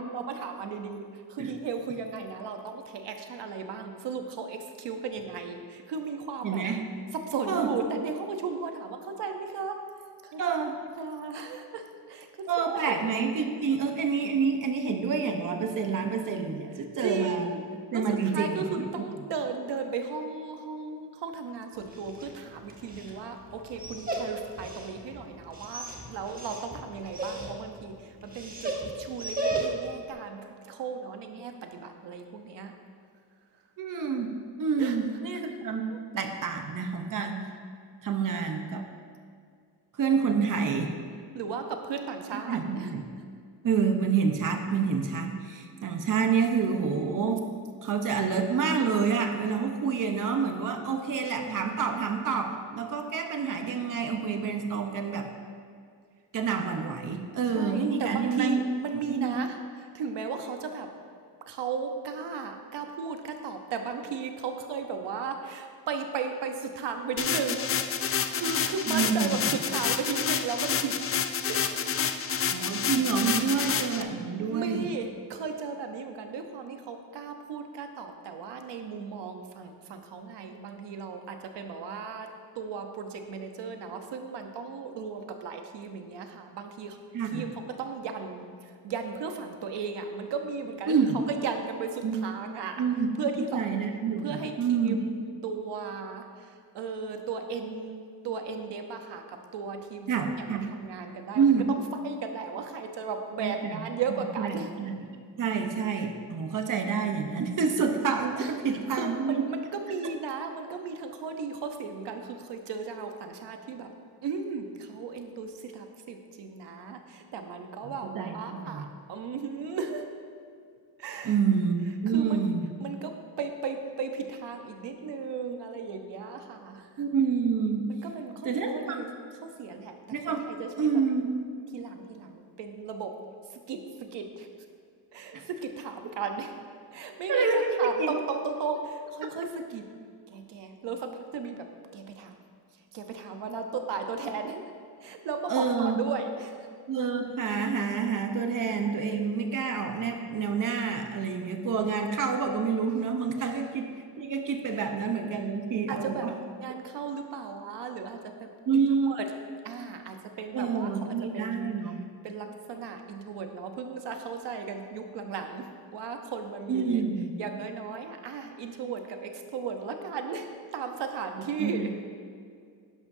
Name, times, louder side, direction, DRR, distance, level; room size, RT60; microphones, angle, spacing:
voice 1, 0.0-6.6 7.1-9.8 10.2-10.7 11.0-13.0 17.0-17.6 17.9-32.7 34.8-35.0 35.9-36.0 41.3-42.9 57.5-60.9 61.5-67.6 68.0-71.0 71.5-71.9 74.4-87.0 87.3-87.5 87.8-92.8 93.2-93.6 94.2-104.7 108.4-108.6 108.9-113.9 114.2-120.0 121.0-121.4 122.1-122.4 122.8-126.9 127.9-129.1 129.4-130.9 131.7-133.2 133.5-134.5 135.1-136.5 136.9-139.9 140.3-142.4 142.9-144.6 145.0-146.6 148.4-148.5 153.4-153.6 154.7-154.9 155.3-155.5 155.9-158.8 159.1-159.3 159.6-161.8 162.2-167.0 167.4-171.9, right 5 dB, 70° right, 5 dB, 0.9 m, -36 dB
voice 2, 6.4-6.8 7.5-7.7 10.4-10.7 12.5-17.5 17.9-18.9 33.8-34.3 34.6-35.9 36.1-37.4 38.0-38.8 40.0-40.9 42.3-43.0 43.6-47.4 47.8-55.3 56.3-58.6 58.9-59.4 68.9-69.4 72.5-74.9 87.1-87.5 90.9-91.2 92.0-92.2 92.8-93.1 93.5-95.0 100.1-100.7 101.3-101.7 103.4-103.7 104.4-105.0 105.4-109.5 117.8-118.8 121.2-122.6 127.0-127.9 128.4-129.0 130.1-130.5 130.8-131.4 135.3-135.4 137.3-138.2 139.2-139.3 145.5-146.0 146.9-156.3 158.7-159.2 160.5-162.0 166.7-167.3 171.6-172.0, right 6 dB, 50° right, 5 dB, 0.9 m, -28 dB
Dog, 21.7-30.0, right 2 dB, 20° right, 1.1 m, -36 dB
sound 1, 67.2-74.0, left 7 dB, 35° left, 0.4 m, -29 dB
11.5 x 11.0 x 2.7 m, 2.2 s
cardioid pair, 160°, 43 cm